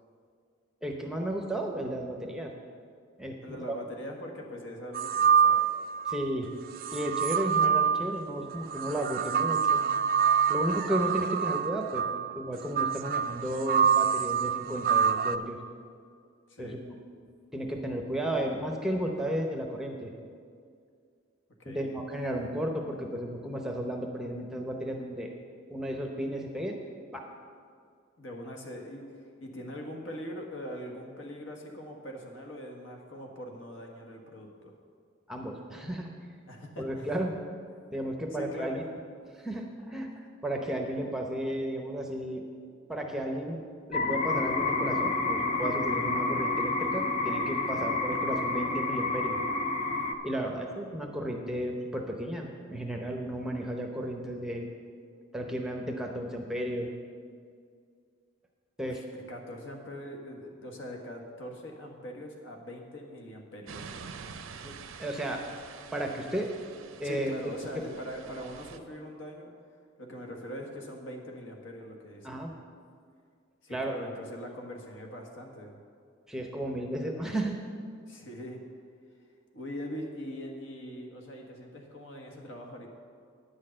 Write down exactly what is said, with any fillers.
El que más me ha gustado, el de las baterías. El, El de las baterías porque pues es algo que se sabe. sí, y el chévere en general es chévere, no es como que no la agote mucho. Lo único que uno tiene que tener cuidado, pues, igual como uno está manejando baterías de cincuenta y dos voltios, pues Sí, tiene que tener cuidado, eh, más que el voltaje de la corriente, ok. de no generar un corto, porque pues uno como está soldando precisamente esas baterías donde uno de esos pines se pegue, pa. De una serie. ¿Y, y tiene algún peligro, eh, algún peligro así como personal o es más como por no dañar el producto? Ambos. Porque claro, digamos que Sí, para que claro. alguien, para que a alguien le pase, digamos así, para que a alguien le pueda pasar algo en el corazón o pueda sufrir una corriente eléctrica, tiene que pasar por el corazón veinte miliamperios. Y la verdad, eso es una corriente súper pequeña. En general, uno maneja ya corrientes de tranquilamente catorce amperios. Entonces, De catorce amperios, o sea, de catorce amperios a veinte miliamperios. o sea, para que usted, Sí, eh, claro, o sea, que- para, para uno sufrir un daño, lo que me refiero es que son veinte miliamperios lo que dice. ah, Sí, claro, claro, entonces la conversión es bastante. sí es como mil veces más. Sí. Uy, Elvis, y, y, o sea, ¿y te sientes cómodo en ese trabajo ahorita?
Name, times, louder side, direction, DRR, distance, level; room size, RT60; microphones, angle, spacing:
voice 1, 0.8-2.5 3.2-3.6 6.1-6.5 6.9-9.8 10.5-12.0 12.4-15.6 16.6-16.9 17.5-20.1 21.7-25.3 25.7-26.8 27.1-27.2 35.3-36.1 36.8-37.4 37.9-38.8 39.4-42.4 42.9-43.6 43.9-49.4 50.2-54.7 55.3-56.9 58.8-59.0 64.6-64.7 65.0-65.4 65.9-66.5 67.0-67.3 72.2-72.5 73.7-74.0 76.3-77.6, right 1 dB, ahead, 2 dB, 0.7 m, -33 dB
voice 2, 3.4-5.6 16.5-16.8 21.6-21.9 28.2-34.7 36.5-37.2 38.3-38.8 47.7-47.9 58.8-63.9 67.0-69.5 70.0-72.4 73.6-75.8 78.1-78.6 79.5-82.9, equal, 70° left, 1 dB, 1.5 m, -42 dB
sound 1, 4.9-6.2 6.8-15.4, right 7 dB, 45° right, 0.4 m, -26 dB
sound 2, 43.9-50.1, left 3 dB, 35° left, 0.5 m, -29 dB
sound 3, 63.7-68.8, right 5 dB, 85° right, 0.6 m, -46 dB
9.8 x 6.5 x 7.6 m, 2.2 s
head